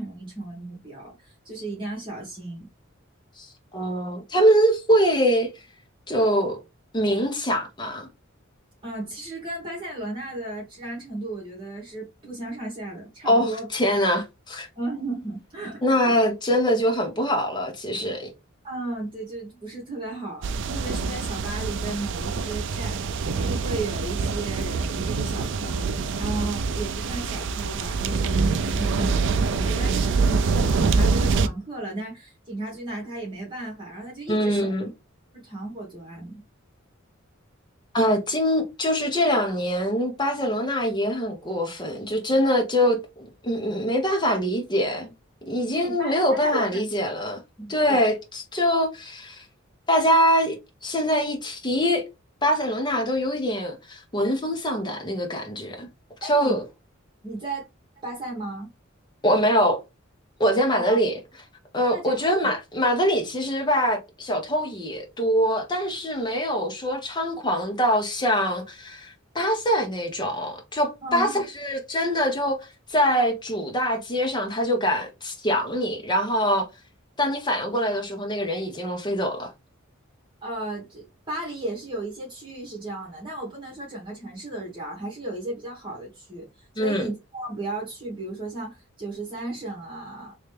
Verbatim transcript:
容易成为目标，就是一定要小心。哦，他们会就冥想吗？啊，其实跟巴塞罗那的治安程度，我觉得是不相上下的，差不哦，多。天呐，嗯那真的就很不好了。其实，嗯，对，就不是特别好，特别是在小巴黎的某一些站，就会有一些人就是小偷，然后也不算小偷吧，就是可能他就是常客了，但是警察局拿他也没办法，然后他就一直守，嗯。是团伙作案的。啊，今就是这两年巴塞罗那也很过分，就真的就嗯嗯没办法理解，已经没有办法理解了。对，就大家现在一提巴塞罗那都有一点闻风丧胆那个感觉。那你就你在巴塞吗？我没有，我在马德里。呃，那就我觉得马马德里其实吧，小偷也多，但是没有说猖狂到像巴塞那种。就巴塞嗯，是真的就在主大街上，他就敢抢你，然后当你反应过来的时候，那个人已经飞走了。呃，这巴黎也是有一些区域是这样的，但我不能说整个城市都是这样，还是有一些比较好的区，所以你嗯。尽量不要去，比如说像九十三省啊，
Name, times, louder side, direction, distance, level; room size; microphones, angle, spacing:
voice 1, 0.0-2.7 8.8-13.7 14.7-16.1 18.6-23.0 23.3-25.9 26.2-34.7 35.3-36.4 45.7-46.8 47.6-48.0 56.2-56.6 57.2-57.6 58.0-58.7 60.7-61.0 61.9-62.2 71.0-71.4 80.4-90.3, right 2 dB, 25° right, 1.5 m, -35 dB
voice 2, 3.4-5.5 6.1-6.6 6.9-8.1 13.2-14.7 15.8-18.3 34.3-34.9 37.9-45.1 45.5-47.4 47.7-49.4 49.9-50.6 50.8-52.0 52.4-55.9 56.2-56.6 59.2-59.8 60.4-61.1 61.7-72.6 72.9-76.7 77.2-79.5 86.8-87.1, equal, 20° left, 1.0 m, -23 dB
sound 1, 20.4-31.5, right 4 dB, 60° right, 0.4 m, -25 dB
3.2 x 3.2 x 3.2 m
head